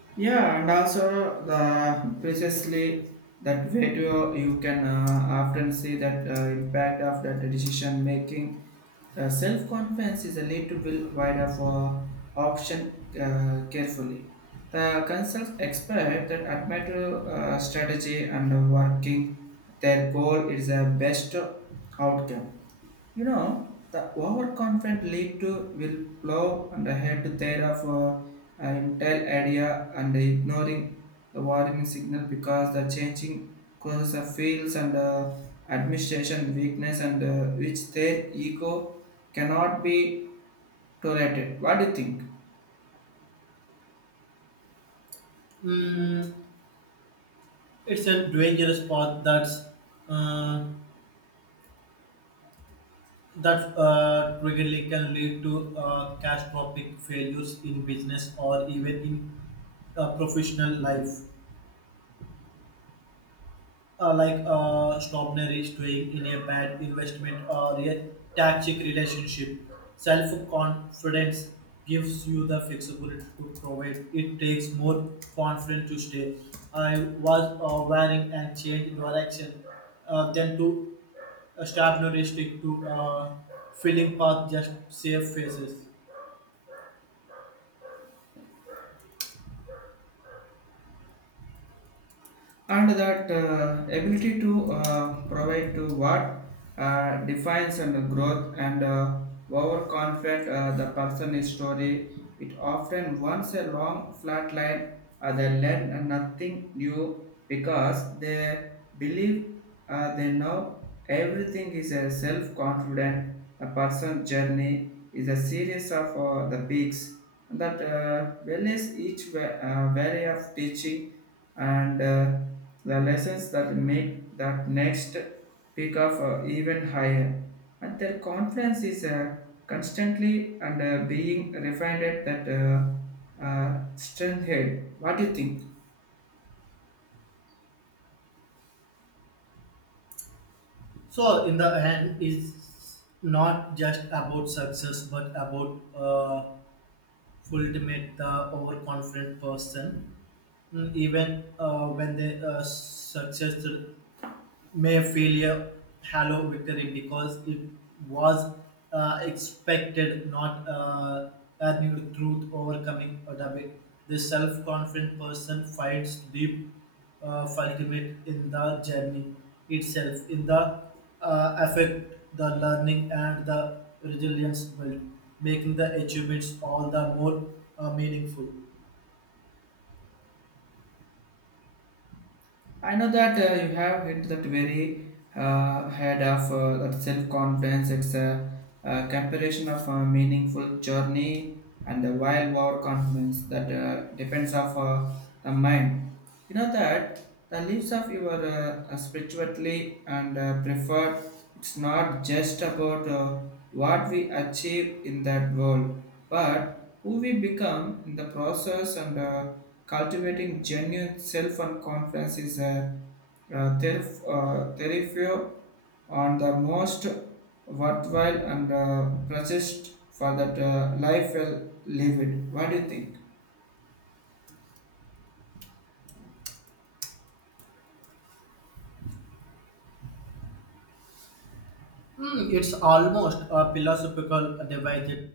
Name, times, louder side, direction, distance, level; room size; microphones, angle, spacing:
voice 1, 0.2-8.6 9.2-14.2 14.7-19.4 19.8-21.6 21.9-22.5 23.2-28.2 28.6-30.9 31.3-33.5 33.8-35.4 35.7-38.9 39.3-40.2 41.0-42.3 66.2-66.7 67.3-67.6 69.0-69.1 69.7-69.8 79.0-79.1 79.6-79.9 81.2-81.4 81.7-81.8 82.8-83.0 83.5-83.9 85.5-85.6 86.1-86.3 86.7-86.9 87.3-87.5 87.8-88.0 88.4-89.0 89.7-89.9 90.2-90.4 92.7-96.5 96.8-102.1 102.4-104.9 105.2-107.2 107.5-108.6 108.9-109.4 109.9-110.7 111.1-114.9 115.1-117.1 117.5-121.1 121.6-125.3 125.8-127.5 127.8-129.4 129.7-135.6 154.2-154.4 182.8-191.6 191.8-196.1 196.5-197.2 197.5-201.2 201.6-206.0 206.3-206.7 207.0-209.5 209.9-213.0 213.5-215.5 216.1-217.2 217.7-219.8 220.2-223.1 226.2-226.3, right 1 dB, 10° right, 0.8 m, -27 dB
voice 2, 45.6-46.3 47.9-49.6 50.1-50.6 53.3-59.5 60.0-61.1 64.0-68.0 68.4-69.5 70.0-71.5 71.9-75.0 75.4-76.3 76.7-79.5 80.1-80.8 81.6-83.3 83.8-85.7 141.1-142.5 142.8-142.9 143.2-146.4 147.5-150.0 150.7-151.3 151.6-153.8 154.7-155.6 156.0-157.6 158.0-158.4 158.9-161.2 161.6-163.7 164.1-166.5 167.2-169.3 169.7-170.7 171.2-171.9 172.3-173.7 174.0-174.9 175.4-177.4 177.8-178.5 191.8-192.0 229.0-229.1 232.2-235.2, right 3 dB, 55° right, 1.4 m, -27 dB
5.8 x 4.0 x 5.8 m
omnidirectional pair, 1.5 m